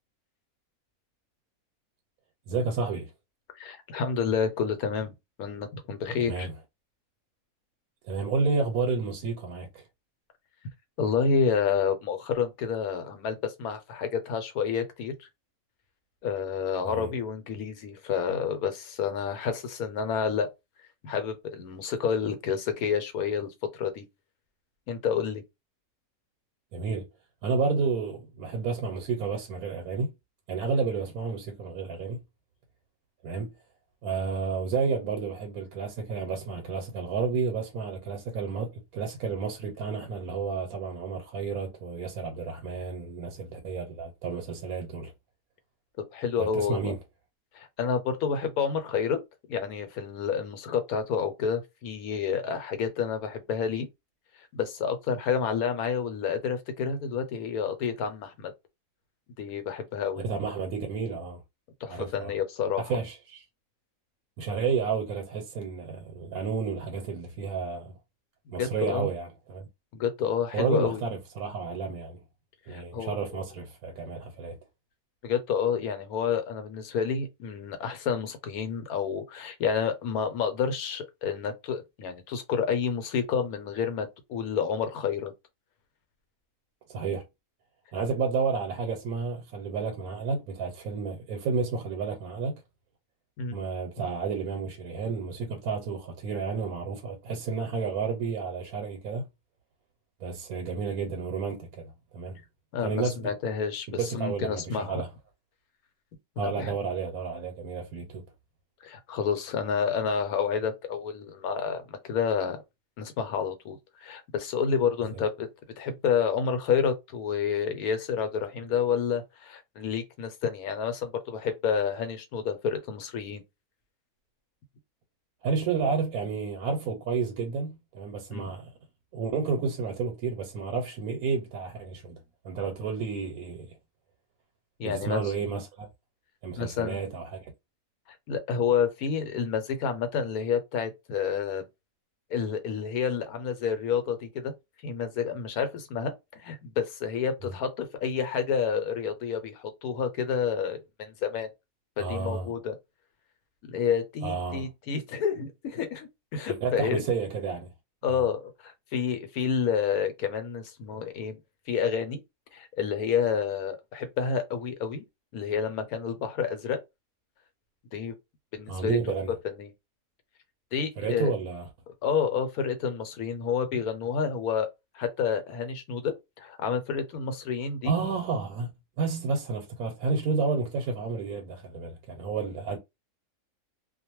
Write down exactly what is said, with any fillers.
ازيك يا صاحبي؟ الحمد لله كله تمام، انك تكون بخير. تمام. تمام، قول لي ايه اخبار الموسيقى معاك؟ والله آه، مؤخرا كده عمال بسمع في حاجات عشوائية كتير، آه، تمام. عربي وانجليزي. فبس انا حاسس ان انا لا، حابب الموسيقى الكلاسيكية شوية الفترة دي. انت قول لي. جميل. انا برضو بحب اسمع موسيقى بس من غير اغاني. يعني اغلب اللي بسمعه موسيقى من غير اغاني. تمام. آه وزيك برضو بحب الكلاسيكال، يعني بسمع الكلاسيكال الغربي وبسمع الكلاسيكال الم... الكلاسيكال المصري بتاعنا احنا، اللي هو طبعا عمر خيرت وياسر عبد الرحمن، الناس اللي هي اللي بتوع المسلسلات دول. طب حلو آه أوي بتسمع والله. مين؟ انا برضو بحب عمر خيرت، يعني في الموسيقى بتاعته او كده في حاجات انا بحبها ليه. بس اكتر حاجة معلقة معايا واللي قادر افتكرها دلوقتي هي قضية عم احمد، دي بحبها أوي. بتاع احمد دي جميلة، اه. تحفة عارفها، فنية اه. لا، فيها بصراحة. ش- وشرقية قوي كده، تحس ان القانون والحاجات اللي فيها بجد مصرية قوي اه. يعني. تمام. بجد اه هو حلو راجل قوي. محترف صراحة وعالمي يعني. يعني مشرف هو مصر في جميع الحفلات. بجد اه، يعني هو انا بالنسبة لي من احسن الموسيقيين، او يعني ما ما اقدرش انك ت... يعني تذكر اي موسيقى من غير ما تقول عمر خيرت. صحيح. انا عايزك بقى تدور على حاجة اسمها خلي بالك من عقلك، بتاعت فيلم الفيلم اسمه خلي بالك من عقلك. مم. ما- بتاع عادل إمام وشريهان، الموسيقى بتاعته خطيرة يعني ومعروفة، تحس إنها حاجة غربي على شرقي كده. بس جميلة جدا ورومانتك كده. تمام. انا يعني ما الناس سمعتهاش بس بتتبسط أول ممكن لما اسمعها. بيشغلها. اه، لا، لا، دور عليها دور عليها جميلة في اليوتيوب. خلاص انا انا هوعدك اول ما ما كده نسمعها على طول. بس قول لي برضو، انت بت... بتحب عمر خيرت وياسر عبد الرحيم ده، ولا ليك ناس تانية؟ يعني أنا مثلا برضو بحب هاني شنودة، فرقة المصريين. هاني شنودر، عارف يعني عارفه كويس جدا، تمام، بس مم. ما وممكن اكون سمعت له كتير، بس ما اعرفش مي- ايه بتاع هاني شنودر. انت لو تقول لي إيه يعني بتسمع له مثلا ايه مثلا، مثلا مسلسلات او حاجه؟ لا، هو في المزيكا عامة اللي هي بتاعت آه، ال- اللي هي اللي عاملة زي الرياضة دي كده، في مزيكا مش عارف اسمها، بس هي مم. بتتحط في أي حاجة رياضية بيحطوها كده من زمان، فدي اه، موجودة، اللي هي تي تي اه، تي حاجات فاهم. تحميسيه كده يعني. اه. اه. في في ال- كمان اسمه ايه، في اغاني اللي هي بحبها قوي قوي، اللي هي لما كان البحر ازرق، دي اه، بالنسبه لي مين تحفه بيغني؟ فنيه. دي فرقته اه ولا؟ اه آه، فرقه المصريين هو بيغنوها، هو حتى هاني شنوده عمل فرقه المصريين دي. اه، بس بس انا افتكرت هاني شنودر اول مكتشف عمرو دياب ده، خلي بالك يعني هو اللي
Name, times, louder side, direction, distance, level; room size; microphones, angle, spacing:
voice 1, 2.5-3.1 6.3-6.5 8.0-9.8 16.8-17.1 26.7-27.1 27.4-30.1 30.5-32.2 33.2-33.5 34.0-45.1 46.4-47.0 60.2-61.4 61.9-62.3 62.8-63.4 64.4-67.9 68.5-69.7 70.5-72.2 72.7-74.6 86.9-87.2 87.9-92.5 93.5-99.2 100.2-102.4 102.8-103.3 103.9-105.1 106.4-108.2 125.4-128.7 129.1-133.7 134.8-135.9 136.4-137.5 147.4-147.5 152.0-152.5 154.2-154.7 156.5-157.7 158.1-158.3 168.7-169.3 171.0-171.7 177.8-178.7 179.0-182.8, right 5 dB, 85° right, 1.1 m, -31 dB
voice 2, 3.5-5.1 5.4-6.5 11.0-15.3 16.2-20.5 21.0-24.0 24.9-25.4 46.1-46.9 47.5-49.2 49.5-53.9 54.5-58.5 59.4-60.2 61.8-62.9 68.6-69.1 69.9-71.0 72.7-73.4 75.2-85.3 93.4-93.6 102.7-105.0 106.4-106.7 108.8-112.6 113.0-115.5 115.8-123.4 128.3-128.5 134.8-135.3 136.6-137.0 138.1-141.7 142.3-144.5 144.8-151.5 152.0-152.7 153.7-157.0 158.0-161.4 161.7-162.2 162.5-165.0 165.3-166.8 167.9-168.1 168.5-169.0 169.4-169.7 170.7-171.3 172.0-174.7 174.9-178.0, left 6 dB, 85° left, 1.1 m, -29 dB
2.4 x 2.2 x 2.9 m
omnidirectional pair, 1.5 m